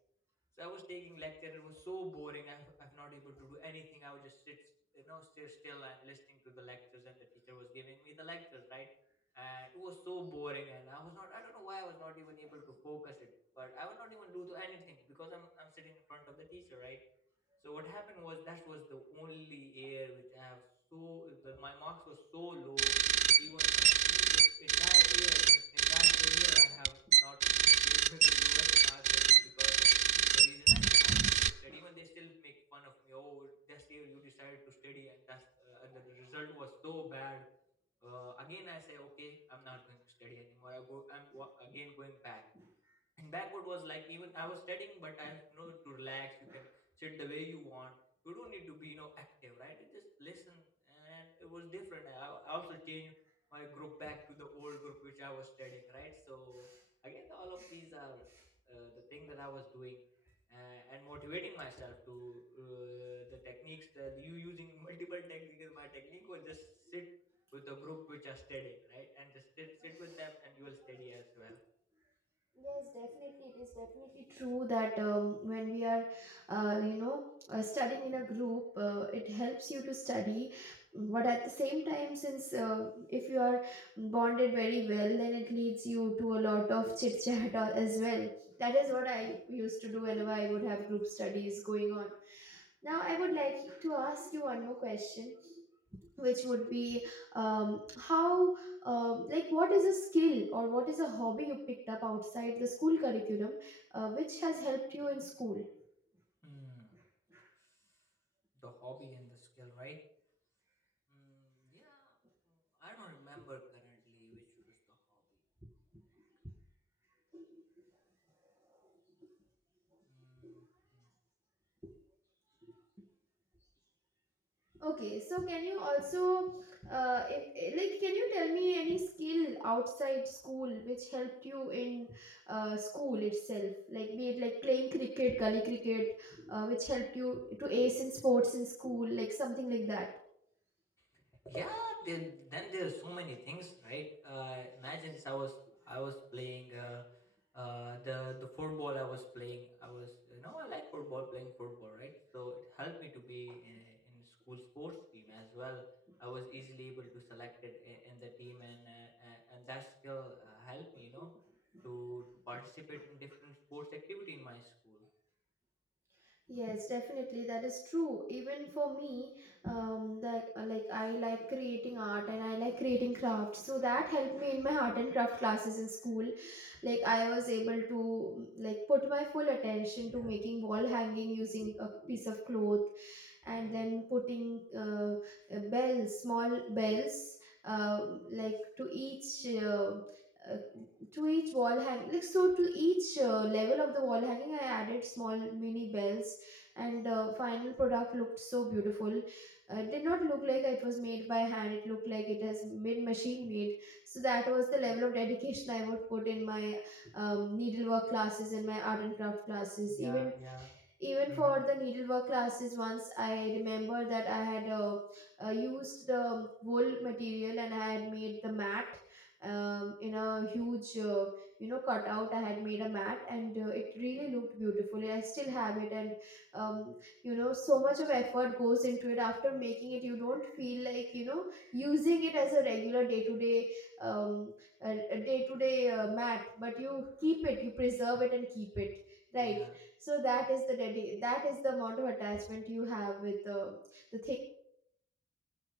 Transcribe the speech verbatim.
So I was taking lecture. It was so boring. I, I'm not able to do anything. I would just sit, you know, stay still and listening to the lectures, and the teacher was giving me the lectures, right? And it was so boring, and I was not. I don't know why I was not even able to focus it. But I would not even do to anything because I'm I'm sitting in front of the teacher, right? So what happened was that was the only year which I have so the, my marks were so low. Even uh, in this entire year, in entire career, I have not received the lowest marks just because the reason I, st- I used to study. Even they still make fun of me. Oh, this year you decided to study, and that's uh, and the result was so bad. Uh, again, I say, okay, I'm not going to study anymore. I go, I'm wa- again going back. And backward was like even I was studying, but I have no to relax. You can sit the way you want. You don't need to be you know active, right? You just listen, and it was different. I, I also changed my group back to the old group which I was studying, right? So again, all of these are uh, the thing that I was doing. Uh, and motivating myself to uh, the techniques that you using multiple techniques. My technique was just sit with the group which are studying, right? And just sit, sit with them, and you will study as well. Yes, definitely. It is definitely true that um, when we are, uh, you know, uh, studying in a group, uh, it helps you to study. But at the same time, since uh, if you are bonded very well, then it leads you to a lot of chit chat as well. That is what I used to do whenever I would have group studies going on. Now, I would like to ask you one more question, which would be um, how um, like what is a skill or what is a hobby you picked up outside the school curriculum, uh, which has helped you in school? Hmm. The hobby and the skill, right? Mm, yeah, mm, I don't remember currently which was the hobby. Mm, mm. Okay, so can you also uh, if, like can you tell me any skill outside school which helped you in uh, school itself, like be it like playing cricket, gully cricket, uh, which helped you to ace in sports in school, like something like that? Yeah, then then there's so many things, right? Uh, imagine this, I was I was playing uh, uh, the the football I was playing. I was you know I like football, playing football, right? So it helped me to be in, in school sports team as well. I was easily able to select it in, in the team, and uh, a- and that skill uh, helped me, you know, to to participate in different sports activity in my school. Yes, definitely, that is true. Even for me, um, that uh, like I like creating art and I like creating crafts, so that helped me in my art and craft classes in school. Like I was able to mm, like put my full attention to making wall hanging using a piece of cloth, and then putting uh, uh, bells, small bells, uh, like to each. Uh, uh, to each wall hang like so to each uh, level of the wall hanging I added small mini bells, and the final product looked so beautiful. Uh, it did not look like it was made by hand, it looked like it has been machine made. So that was the level of dedication I would put in my um, needlework classes and my art and craft classes. Yeah, even yeah. even for Mm-hmm. the needlework classes, once I remember that I had uh, uh, used the wool material and I had made the mat um, in a huge uh, you know cutout. I had made a mat, and uh, it really looked beautiful. I still have it, and um, you know so much of effort goes into it. After making it, you don't feel like you know using it as a regular day to day um day to day mat, but you keep it, you preserve it and keep it, right? Yeah. So that is the dedi- that is the amount of attachment you have with the the thing.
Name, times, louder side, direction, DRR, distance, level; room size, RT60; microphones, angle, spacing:
voice 1, 0.6-4.6 4.9-8.9 9.3-13.3 13.6-17.0 17.6-20.6 20.9-23.0 23.4-27.4 27.7-29.9 30.3-37.4 38.0-42.4 43.2-46.6 47.0-47.9 48.2-53.1 53.5-56.7 57.0-58.3 58.7-60.0 60.5-67.1 67.5-71.6 98.6-98.8 106.4-107.0 107.6-107.7 108.6-110.0 111.1-112.2 112.8-114.4 115.1-115.2 120.1-120.6 120.9-121.1 141.1-147.2 147.5-155.8 156.2-161.3 161.8-165.1 174.6-175.0 180.0-180.3 181.6-181.7 183.4-183.9 188.2-188.3 190.0-190.1 204.8-204.9 205.9-206.1 209.8-210.8 211.3-211.6 239.3-239.7 242.3-242.4, equal, 15° left, -2 dB, 4.6 m, -49 dB
sound 1, 22.8-31.5, right 9 dB, 40° right, 0.5 m, -26 dB
voice 2, 72.6-77.2 77.5-88.3 88.6-95.5 96.2-105.6 107.3-107.4 117.3-117.4 120.4-120.5 124.8-140.1 166.5-190.9 191.1-210.3 211.0-218.8 219.1-244.4, equal, 15° right, -3 dB, 2.2 m, -35 dB
23.0 x 8.6 x 5.5 m, 0.69 s
head